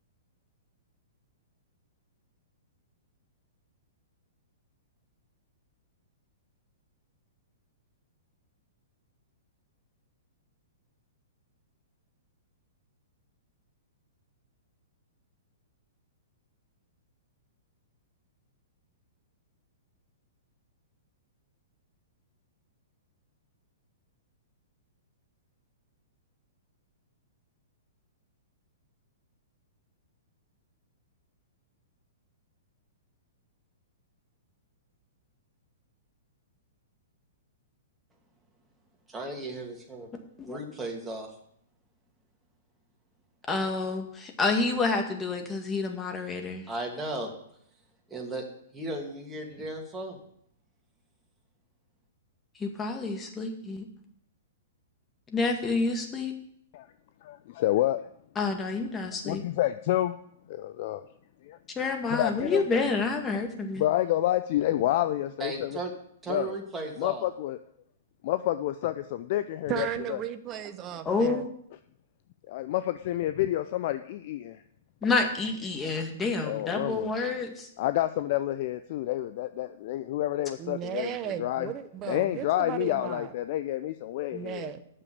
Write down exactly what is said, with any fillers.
Trying to get her to turn the replays off. Um, oh, he would have to do it because he the moderator. I know. And let he don't even hear the damn phone. He probably sleep. Nephew, you sleep? You said what? Oh no, you not sleep. What you say, two? Hell no. Sure, mom. Where you been? I haven't heard from you. But I ain't gonna lie to you. They wilding yesterday. Hey, turn, turn the replays off. Motherfucker was, motherfucker was sucking some dick in here. Turn the replays off. Oh. Right, motherfucker sent me a video of somebody eat eating. Not eat eating. Damn, oh, double remember. words. I got some of that little head too. They was that that they, whoever they was sucking, they, dry. It, bro, they ain't dry me out mind. like that. They gave me some wet.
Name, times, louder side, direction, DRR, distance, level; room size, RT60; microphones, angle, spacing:
voice 1, 39.1-40.2 40.4-41.3 46.7-47.3 48.1-48.4 48.7-50.2 65.4-65.9 66.2-67.2, right 2 dB, 10° right, 0 dB, 2.5 m, -35 dB
voice 2, 43.5-46.7 52.6-53.9 55.3-56.3 58.4-59.5 61.8-63.8 71.1-71.5 75.0-77.7, left 3 dB, 15° left, 3 dB, 2.0 m, -28 dB
voice 3, 57.2-58.0 59.2-60.1 60.5-61.0 61.4-61.6 62.1-62.6 63.8-65.8 66.3-66.6 67.0-67.6 68.2-70.2 72.5-74.6 76.5-77.1 77.8-81.7 82.1-84.7, left 14 dB, 50° left, 12 dB, 0.5 m, -29 dB
voice 4, 69.7-71.4 80.6-83.3 84.3-84.8, right 10 dB, 30° right, 9 dB, 0.8 m, -35 dB
8.7 x 7.0 x 8.5 m, 0.70 s
hypercardioid pair, 125°, 0 cm